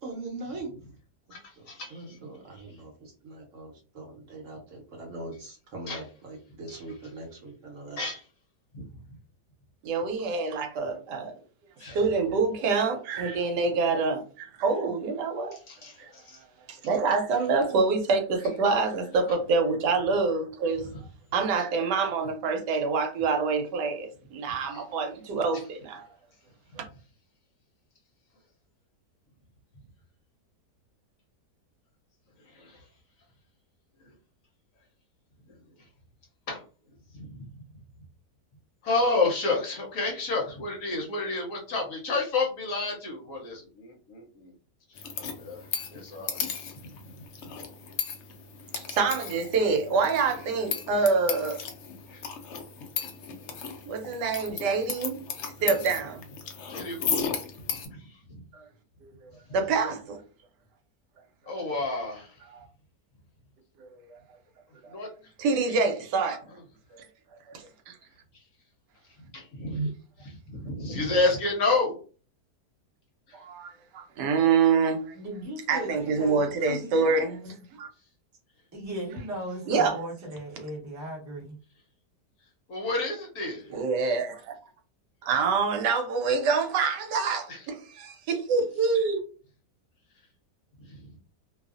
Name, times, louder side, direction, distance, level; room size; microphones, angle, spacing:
voice 1, 0.0-0.7 1.3-8.0 10.2-10.3, right 2 dB, 60° right, 0.9 m, -41 dB
voice 2, 1.3-2.2 5.9-6.0 6.7-6.8 8.0-8.2 8.7-8.9 11.8-12.0 13.1-13.5 15.5-16.4 20.8-20.9 24.7-24.8 25.5-25.6 32.5-32.8 34.0-34.1 36.5-36.6 37.1-37.5 38.8-44.5 44.9-45.0 45.4-46.4 46.8-46.9 47.6-47.7 52.1-52.2 56.7-57.2 57.9-58.4 61.5-62.4 64.9-65.1 68.3-68.4 69.3-69.9 70.2-72.0 73.3-73.4 82.7-83.7 87.5-87.6, left 3 dB, 60° left, 1.0 m, -30 dB
voice 3, 9.8-11.3 11.9-15.6 16.0-16.1 16.7-20.8 21.3-26.1 48.7-51.6 53.9-55.2 55.4-56.2 58.5-58.6 59.0-59.1 59.5-60.2 62.5-62.6 63.8-63.9 65.4-66.4 66.9-67.1 67.5-68.0 69.7-69.9 73.3-75.0 75.7-77.9 79.7-80.0 83.7-84.5 85.2-89.2, right 4 dB, 80° right, 1.2 m, -26 dB
sound 1, 45.0-57.9, left 7 dB, 90° left, 0.6 m, -35 dB
voice 4, 75.1-77.2 78.7-81.6, equal, 15° right, 0.5 m, -37 dB
2.7 x 2.4 x 2.3 m
omnidirectional pair, 1.8 m